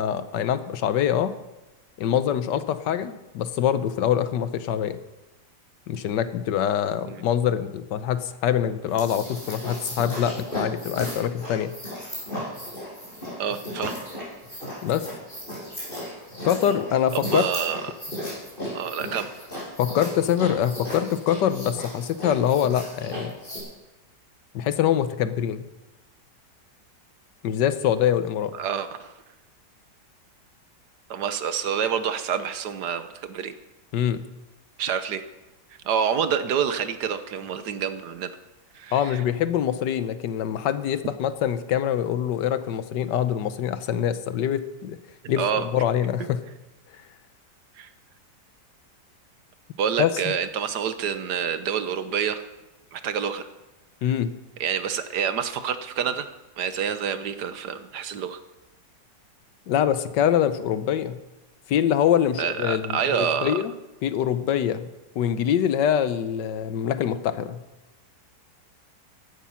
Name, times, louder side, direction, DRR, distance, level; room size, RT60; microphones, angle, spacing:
voice 1, 0.0-1.3 2.0-5.0 5.9-11.7 14.8-15.1 16.4-17.5 19.8-23.3 24.5-25.6 27.4-28.5 33.9-34.3 38.9-45.0 45.3-46.4 50.0-50.1 54.0-54.3 59.7-61.2 61.7-63.7 64.0-64.9 65.1-67.6, left 9 dB, 80° left, 12 dB, 1.4 m, -24 dB
sound 1, 8.9-23.6, left 1 dB, 30° left, 7.2 m, -35 dB
voice 2, 13.4-14.0 17.1-17.9 18.7-19.3 28.6-29.1 31.1-33.5 34.8-35.2 35.8-38.3 38.7-39.2 45.4-45.6 47.8-47.9 49.8-52.4 52.9-53.5 54.6-56.3 56.6-58.4 62.4-63.6, right 7 dB, 70° right, 11 dB, 1.5 m, -27 dB
16.0 x 11.5 x 5.8 m, 1.0 s
omnidirectional pair, 1.9 m